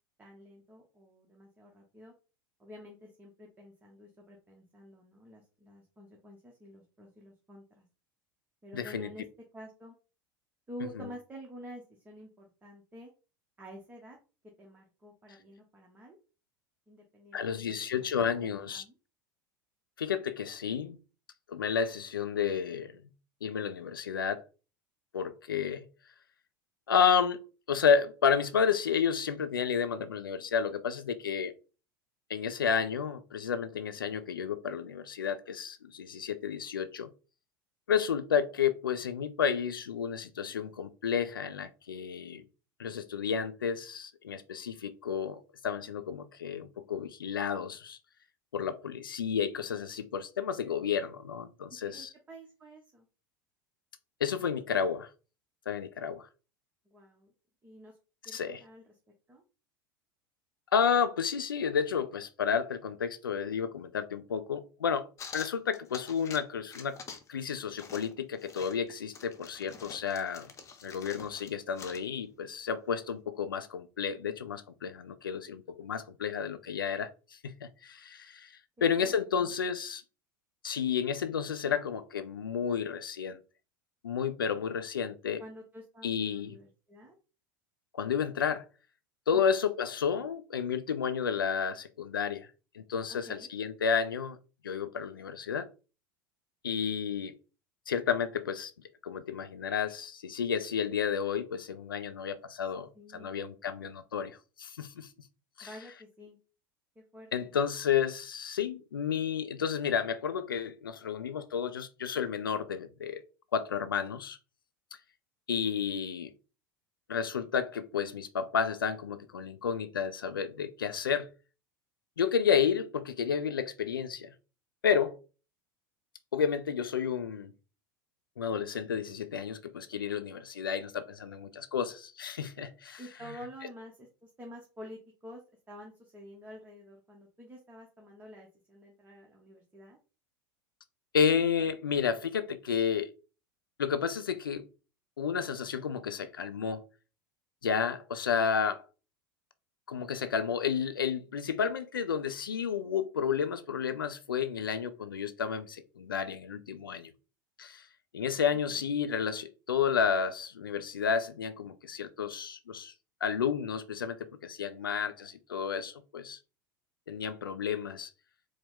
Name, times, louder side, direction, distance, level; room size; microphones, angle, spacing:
voice 1, 0.2-2.1 2.6-7.8 8.6-9.2 9.5-9.9 10.7-13.1 13.6-14.2 14.6-16.2 16.9-18.1 18.4-18.9 51.8-53.1 56.9-57.3 57.6-58.0 58.2-58.9 59.3-59.4 78.8-79.5 85.4-87.2 89.3-89.4 93.1-93.5 102.9-103.5 105.6-106.4 107.0-107.5 133.0-135.4 135.7-140.0 158.7-158.8, equal, 15° right, 1.0 m, -49 dB
voice 2, 8.7-9.1 17.3-18.8 20.0-21.0 21.5-22.9 23.4-24.4 25.1-25.8 26.9-31.5 32.3-37.1 37.9-42.4 42.8-48.0 48.5-52.1 54.2-55.1 55.7-56.3 58.3-58.6 60.7-65.1 65.3-67.0 67.3-70.5 70.8-77.1 77.4-78.5 78.8-80.0 80.6-83.4 84.0-85.4 86.0-86.6 87.9-88.6 89.3-92.5 92.7-94.4 94.6-95.7 96.6-97.3 97.9-98.7 99.0-105.1 105.6-105.7 107.3-113.2 113.5-114.4 115.5-116.3 117.1-121.3 122.2-124.3 124.8-125.2 126.3-127.5 128.4-133.0 141.1-143.1 143.8-144.6 145.2-146.8 147.6-148.8 149.9-157.1 157.6-157.8 158.1-162.9 163.2-166.4 167.1-168.1, left 7 dB, 75° left, 0.4 m, -31 dB
sound 1, 65.2-66.4 66.7-67.3 67.5-72.1, left 6 dB, 25° left, 0.6 m, -47 dB
4.6 x 2.1 x 3.6 m
figure-of-eight pair, 80°, 12 cm